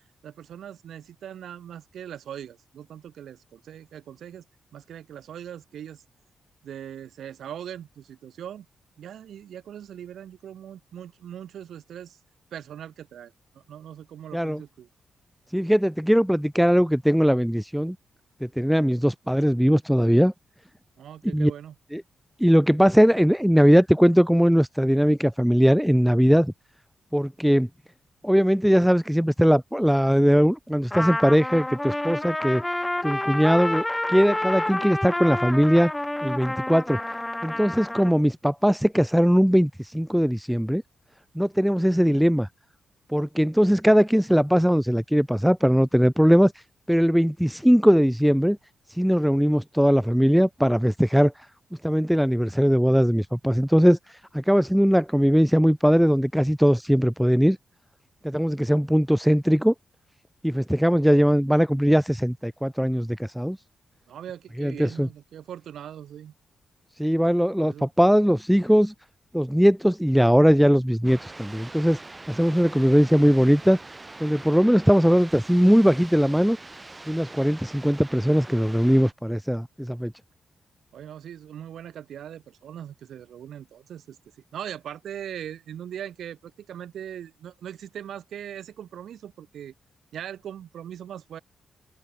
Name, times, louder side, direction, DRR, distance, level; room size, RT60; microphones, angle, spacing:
voice 1, 0.2-4.4 4.7-6.0 6.6-8.7 9.0-12.2 12.5-14.9 21.0-21.7 38.1-38.2 41.8-42.2 64.1-66.3 67.6-67.9 80.9-84.2 84.5-89.7 90.1-91.4, right 10 dB, 75° right, 1.9 m, -40 dB
voice 2, 15.5-18.0 18.4-20.3 21.3-21.5 21.9-22.0 22.4-26.5 27.1-27.7 28.2-32.6 33.0-35.9 36.2-37.0 37.4-40.8 41.4-42.5 43.1-46.5 46.9-48.6 48.9-51.3 51.8-54.0 54.3-57.6 58.2-59.7 60.4-63.6 64.6-65.1 67.0-68.9 69.3-72.0 72.3-73.8 74.2-76.6 77.1-80.1, equal, ahead, 0.4 m, -20 dB
Trumpet, 30.9-38.1, left 1 dB, 15° left, 0.9 m, -29 dB
sound 1, 71.0-79.1, right 2 dB, 30° right, 1.9 m, -43 dB
open air
hypercardioid pair, 40°, 0 cm